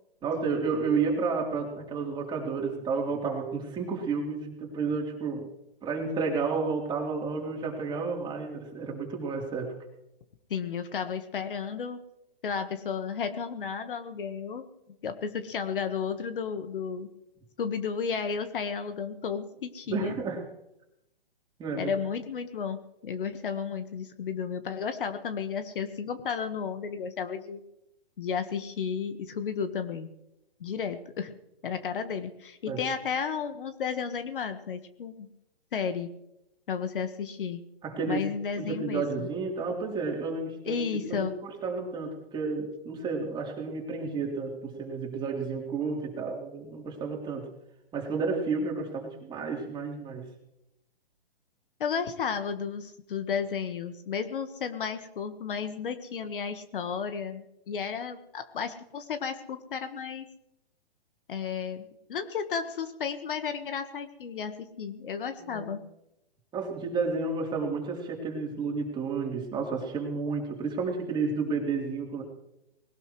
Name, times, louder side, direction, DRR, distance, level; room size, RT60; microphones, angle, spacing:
voice 1, 0.2-5.5 5.8-9.7 19.9-20.4 21.6-21.9 32.7-32.8 37.8-47.5 47.9-50.3 65.4-65.7 66.5-72.2, right 4 dB, 15° right, -1 dB, 3.6 m, -31 dB
voice 2, 10.5-12.0 12.4-14.6 15.0-17.1 17.6-20.2 21.8-27.6 28.2-30.1 30.6-31.3 31.6-35.3 35.7-36.1 36.7-37.6 38.0-39.3 40.6-41.4 51.8-60.3 61.3-65.8, left 6 dB, 60° left, 9 dB, 1.6 m, -33 dB
20.5 x 18.5 x 3.2 m, 0.86 s
hypercardioid pair, 130°, 30 cm